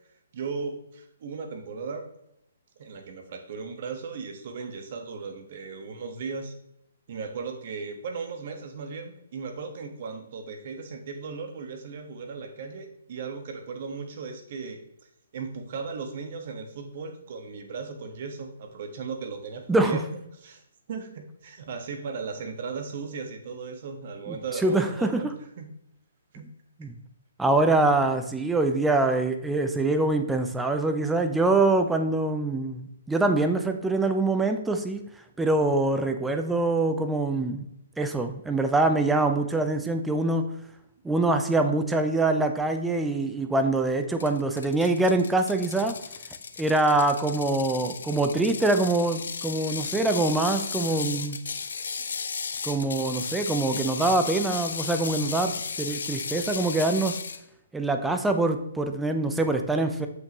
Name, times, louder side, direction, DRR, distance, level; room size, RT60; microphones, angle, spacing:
voice 1, 0.3-2.1 2.8-6.5 7.1-14.8 15.3-20.0 20.4-20.6 20.9-25.3 25.6-25.7 26.3-26.5, right 5 dB, 50° right, 5 dB, 1.3 m, -36 dB
voice 2, 19.7-20.0 24.3-25.3 26.8-26.9 27.4-35.0 35.4-37.7 38.0-40.4 41.0-45.9 46.6-51.4 52.6-57.2 57.7-60.1, right 2 dB, 5° right, 6 dB, 0.6 m, -24 dB
Ratchet pawl, 44.2-57.4, left 5 dB, 65° left, 0.5 m, -35 dB
7.3 x 6.4 x 3.0 m, 0.78 s
figure-of-eight pair, 130°, 0 cm